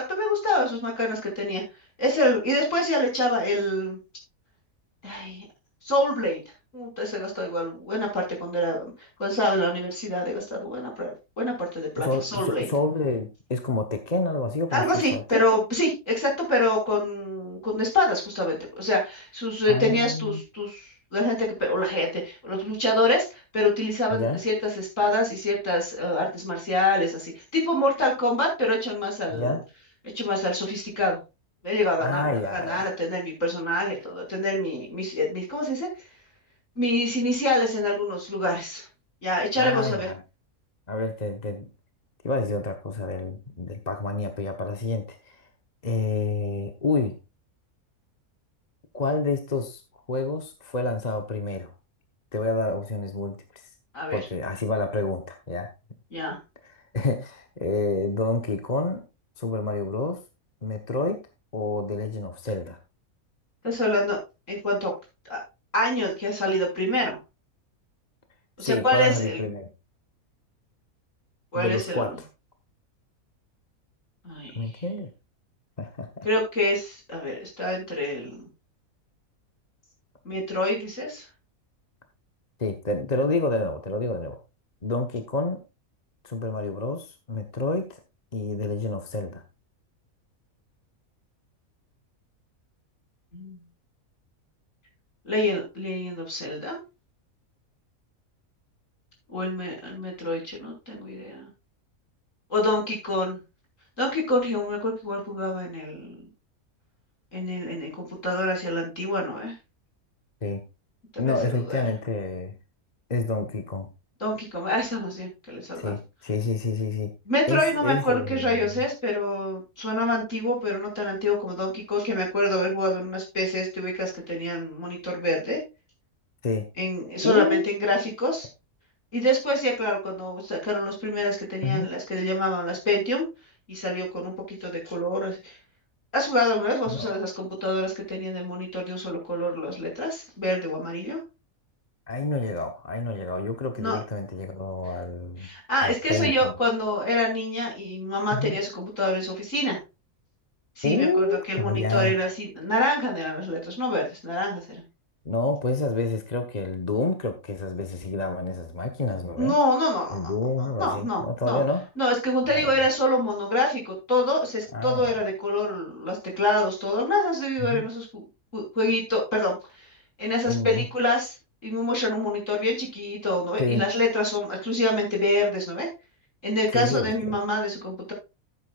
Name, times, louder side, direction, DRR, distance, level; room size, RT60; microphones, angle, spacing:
voice 1, 0.0-1.6 2.0-4.0 5.0-5.5 5.8-6.4 6.7-8.9 9.2-12.7 14.7-29.5 30.1-31.2 31.6-32.3 32.5-35.9 36.8-38.9 39.2-40.1 53.9-54.2 56.1-56.4 63.6-64.2 64.5-64.9 65.3-65.4 65.7-67.2 68.6-69.4 71.5-72.1 74.2-74.8 76.2-78.4 80.2-81.2 93.3-93.6 95.2-96.8 99.3-101.5 102.5-103.4 104.0-106.2 107.3-109.5 111.2-111.4 111.7-111.8 114.2-116.0 117.3-125.6 126.8-128.5 129.1-133.3 133.7-135.6 136.1-141.2 143.8-144.0 145.4-149.8 150.8-154.8 159.4-160.2 160.8-161.6 162.0-168.1 168.5-169.9 170.2-171.3 171.6-175.9 176.4-178.1, left 1 dB, 60° left, -1 dB, 5.8 m, -26 dB
voice 2, 12.0-14.8 15.1-15.4 19.7-20.4 24.1-24.4 29.3-29.6 32.0-32.9 39.6-40.2 40.9-41.7 42.2-45.3 45.8-47.2 48.9-49.8 50.1-51.7 52.3-53.7 54.1-55.7 56.6-59.0 59.4-60.2 60.6-61.3 61.5-62.8 68.6-69.7 71.5-72.3 74.5-75.1 75.8-76.3 82.6-84.4 84.8-85.6 86.2-88.0 88.3-89.4 110.4-110.6 111.2-112.6 113.1-113.9 115.7-117.1 117.5-118.8 126.4-126.7 127.2-127.6 131.6-131.9 136.9-137.1 142.1-145.5 145.8-146.5 148.3-148.6 150.8-152.1 155.2-159.6 160.1-161.8 162.5-162.7 164.7-165.0 167.6-167.9 170.5-170.9 173.6-173.8 176.7-177.1, left 3 dB, 30° left, 5 dB, 1.2 m, -28 dB
14.5 x 8.4 x 2.4 m, 0.26 s
omnidirectional pair, 1.5 m